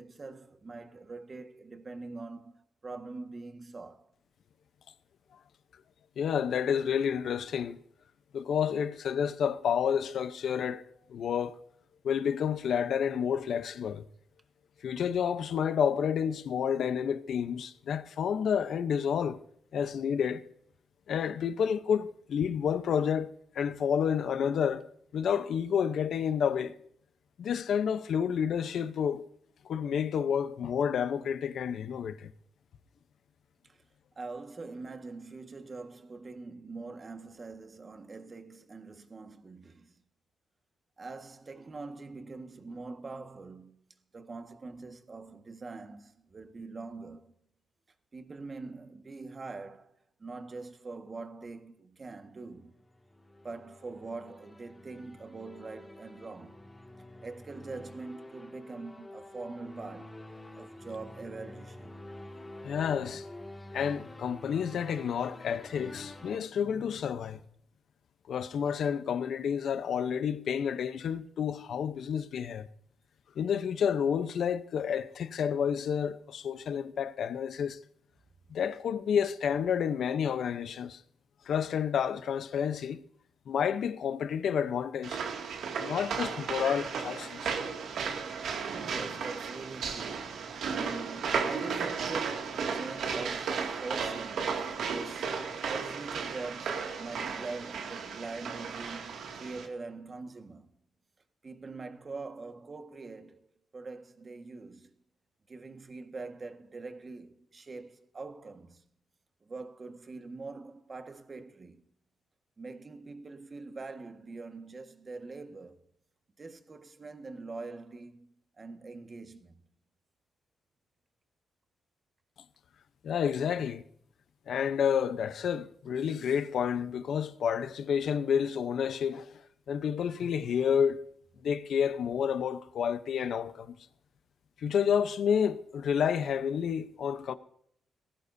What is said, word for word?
itself might rotate depending on problem being solved. Yeah, that is really interesting because it suggests the power structure at work will become flatter and more flexible. Future jobs might operate in small dynamic teams that form the and dissolve as needed, and people could lead one project and follow in another without ego getting in the way. This kind of fluid leadership uh, could make the work more democratic and innovative. I also imagine future jobs putting more emphasis on ethics and responsibilities. As technology becomes more powerful, the consequences of designs will be longer. People may be hired not just for what they can do, but for what they think about right and wrong. Ethical judgment could become a formal part of job evaluation. Yes, and companies that ignore ethics may struggle to survive. Customers and communities are already paying attention to how business behave. In the future, roles like uh, ethics advisor or social impact analyst that could be a standard in many organizations. Trust and tra- transparency might be competitive advantage, not just moral license. Yes, that's really true. And another future change I foresee is how future jobs might blur the line between creator and consumer. People might co- uh, co-create products they use, giving feedback that directly shapes outcomes. Work could feel more participatory, making people feel valued beyond just their labor. This could strengthen loyalty and engagement. Yeah, exactly. And uh, that's a really great point because participation builds ownership. When people feel heard, they care more about quality and outcomes. Future jobs may rely heavily on com-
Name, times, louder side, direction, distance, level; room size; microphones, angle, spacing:
voice 1, 0.0-4.1 33.7-33.8 34.1-40.0 41.0-43.8 44.1-47.3 48.1-49.9 50.2-52.8 53.4-56.6 57.2-60.2 60.6-61.9 88.8-100.7 101.4-103.4 103.7-104.9 105.5-108.8 109.4-111.8 112.6-115.8 116.4-119.6, right 3 dB, 35° right, 1.6 m, -43 dB
voice 2, 6.2-7.8 8.3-10.8 11.1-11.6 12.0-14.1 14.8-19.4 19.7-20.4 21.1-24.9 25.1-26.7 27.4-29.2 29.6-32.3 62.6-63.3 63.7-67.4 68.3-72.7 73.4-77.8 78.5-81.0 81.4-83.0 83.5-85.2 85.8-87.5 88.1-88.2 123.0-123.8 124.5-129.3 129.7-131.0 131.4-133.7 134.6-137.3, left 8 dB, 70° left, 0.8 m, -30 dB
sound 1, 52.5-66.4, left 1 dB, 15° left, 2.0 m, -48 dB
sound 2, 85.0-99.7, right 6 dB, 75° right, 2.3 m, -34 dB
19.0 x 15.5 x 2.7 m
cardioid pair, 95°, 0 cm